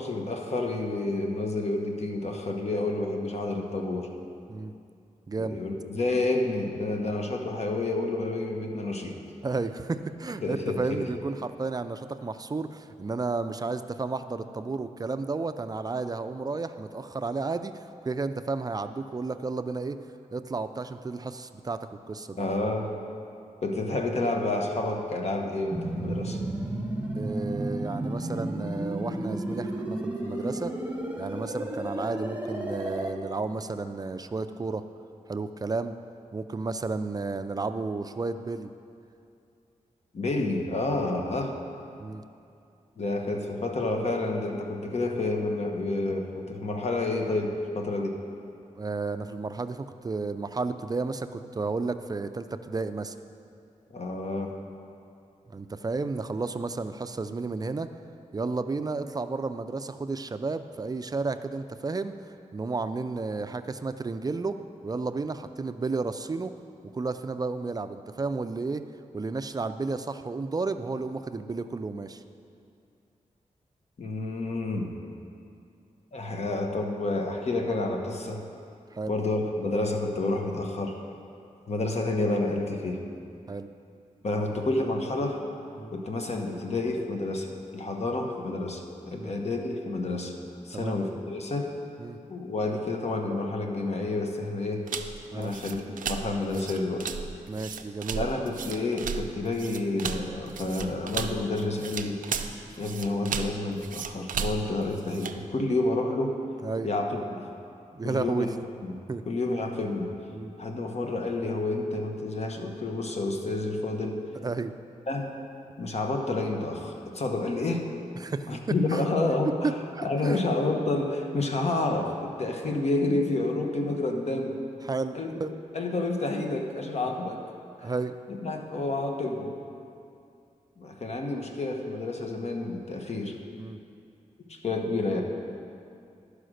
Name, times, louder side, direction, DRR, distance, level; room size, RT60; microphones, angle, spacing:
voice 1, 0.0-4.1 5.4-9.2 10.4-11.1 22.4-22.9 23.6-26.4 40.1-41.6 43.0-48.2 53.9-54.6 74.0-75.0 76.1-78.4 79.1-81.0 81.7-83.1 84.2-85.4 85.9-90.3 90.6-91.8 92.3-94.9 95.3-97.2 98.1-102.2 102.8-106.4 106.8-107.5 108.0-108.5 108.8-109.0 109.3-110.1 110.6-114.2 115.1-115.3 115.8-117.9 118.5-119.7 120.0-124.6 125.1-125.3 125.7-127.4 127.8-127.9 128.4-129.5 130.8-133.4 134.4-135.2, left 2 dB, 55° left, 3 dB, 1.0 m, -29 dB
voice 2, 5.3-5.6 9.4-20.0 20.3-22.5 27.1-30.8 31.2-34.8 35.3-35.9 36.3-38.7 42.0-42.2 48.8-53.2 55.5-57.9 58.3-62.1 62.5-64.6 64.8-66.5 66.9-68.8 69.1-72.2 78.9-79.2 83.5-83.7 85.8-85.9 89.1-89.4 90.7-91.0 92.0-92.2 95.3-95.5 97.5-98.5 106.6-106.9 107.9-108.5 109.1-109.2 110.3-110.5 114.4-114.7 118.2-119.0 119.6-120.4 124.8-125.5 127.1-127.2 127.8-128.2 133.6-133.8, right 3 dB, 30° right, 10 dB, 0.4 m, -32 dB
sound 1, 25.7-33.1, right 1 dB, 10° right, 1.0 m, -32 dB
sound 2, 94.9-105.4, right 7 dB, 90° right, 0.5 m, -35 dB
11.5 x 4.9 x 6.4 m, 2.5 s
wide cardioid pair, 100°, 13 cm